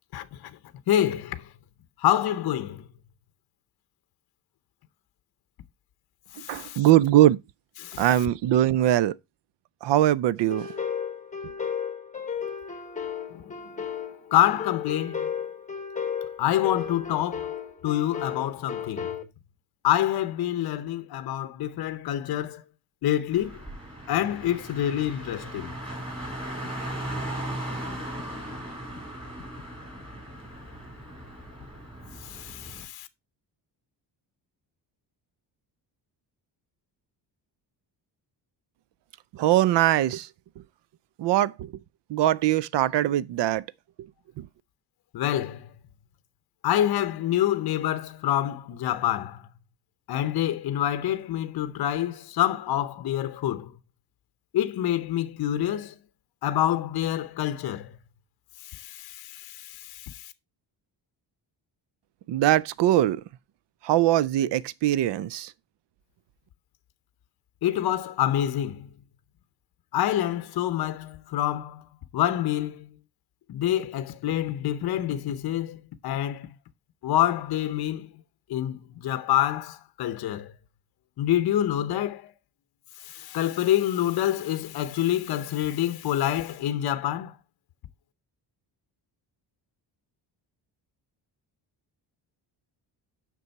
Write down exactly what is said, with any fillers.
Hey, how's it going? Good, good. I'm doing well. How about you? Can't complain. I want to talk to you about something. I have been learning about different cultures lately and it's really interesting. Oh, nice. What got you started with that? Well, I have new neighbors from Japan and they invited me to try some of their food. It made me curious about their culture. That's cool. How was the experience? It was amazing. I learned so much from one meal. They explained different diseases and what they mean in Japan's culture. Did you know that culpering noodles is actually considered polite in Japan?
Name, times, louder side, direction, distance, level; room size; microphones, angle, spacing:
voice 1, 0.1-0.6 0.9-1.5 2.0-2.8 6.4-6.8 7.8-8.0 13.3-13.5 14.3-15.3 16.4-17.5 17.8-19.1 19.8-22.6 23.0-23.6 24.1-25.7 32.2-33.1 45.1-45.7 46.6-49.4 50.1-53.7 54.5-55.9 56.4-57.9 58.6-60.3 67.6-68.9 69.9-71.9 72.1-73.0 73.5-76.5 77.0-78.1 78.5-80.5 81.2-82.3 83.0-87.3, left 12 dB, 55° left, 0.7 m, -27 dB
voice 2, 6.5-7.4 8.0-9.1 9.8-10.7 39.3-40.3 41.2-41.7 42.1-43.6 44.4-44.5 62.3-63.2 63.8-65.5, right 13 dB, 70° right, 0.5 m, -22 dB
sound 1, 10.5-19.2, left 7 dB, 15° left, 0.9 m, -34 dB
Car, 23.3-32.8, right 1 dB, 10° right, 2.9 m, -37 dB
6.8 x 6.1 x 4.4 m
wide cardioid pair, 180°, 44 cm